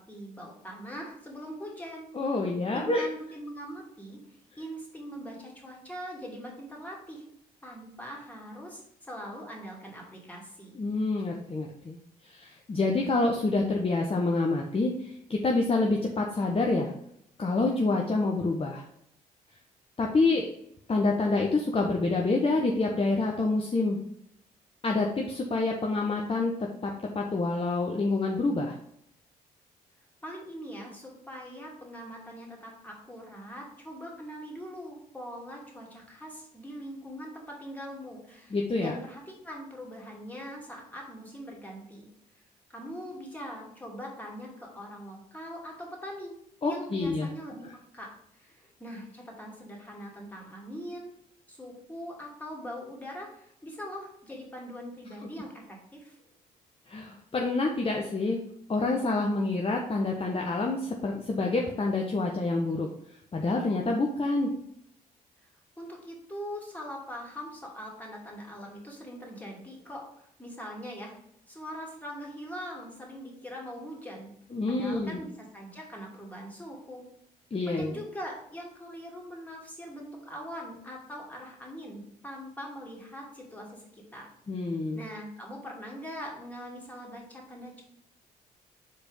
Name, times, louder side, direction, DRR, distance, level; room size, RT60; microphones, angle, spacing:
voice 1, 0.1-2.1 2.7-7.2 7.6-10.7 30.2-42.4 42.7-46.3 46.6-47.7 47.9-48.1 48.3-51.1 51.5-56.2 65.8-71.1 71.5-74.3 74.7-77.0 77.7-84.3 84.9-87.8, equal, 10° left, -2 dB, 2.7 m, -42 dB
voice 2, 2.1-3.0 10.8-12.0 12.3-16.9 17.4-18.8 20.0-20.5 20.9-24.0 24.8-28.7 38.5-38.9 46.6-47.3 56.9-58.4 58.7-62.9 63.3-64.5 74.5-75.2 77.5-78.0 84.5-85.0, left 3 dB, 30° left, 1 dB, 1.0 m, -27 dB
5.0 x 4.5 x 5.3 m, 0.73 s
hypercardioid pair, 45°, 20 cm